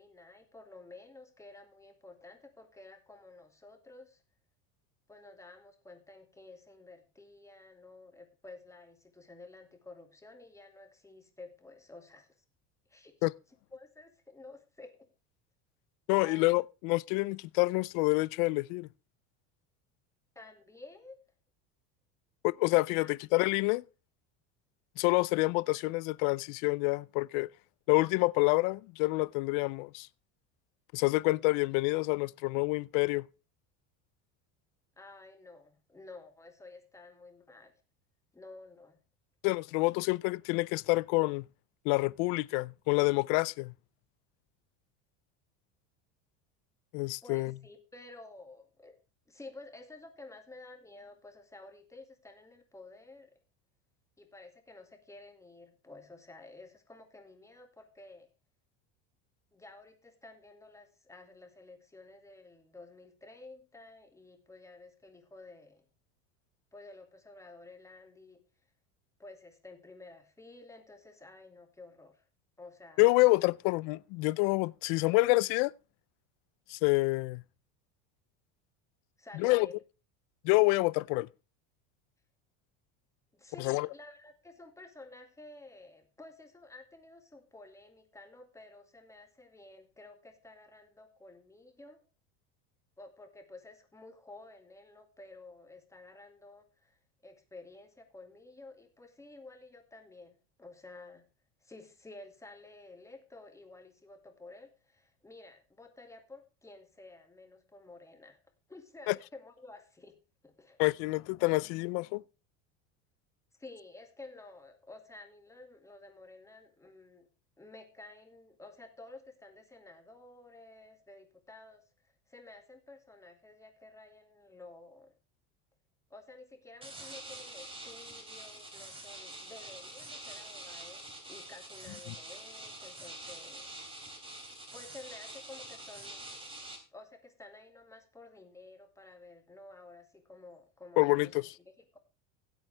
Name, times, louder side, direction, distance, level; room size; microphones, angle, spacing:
voice 1, 0.0-4.2 5.1-12.4 12.9-13.2 13.7-15.1 16.1-16.5 20.4-21.2 23.0-23.1 35.0-37.7 38.3-39.0 47.2-49.0 49.3-53.4 54.2-58.3 59.5-65.8 66.7-68.4 69.2-72.2 72.6-73.1 79.2-79.8 83.3-92.0 93.0-97.0 97.2-101.2 101.6-108.4 108.7-110.2 110.4-110.8 113.6-117.3 117.6-125.1 126.1-133.9 134.7-136.2 136.9-141.3 141.6-142.0, left 2 dB, 10° left, 2.0 m, -52 dB
voice 2, 16.1-18.9 22.4-23.8 25.0-27.5 27.9-30.1 30.9-33.2 39.4-41.4 41.9-43.7 46.9-47.5 73.0-75.7 76.7-77.4 79.4-79.7 80.4-81.3 83.6-83.9 109.1-109.2 110.8-112.2 141.0-141.4, left 24 dB, 65° left, 0.5 m, -27 dB
sound 1, 126.8-136.8, right 1 dB, 15° right, 3.5 m, -46 dB
16.5 x 8.1 x 3.3 m
supercardioid pair, 135°, 34 cm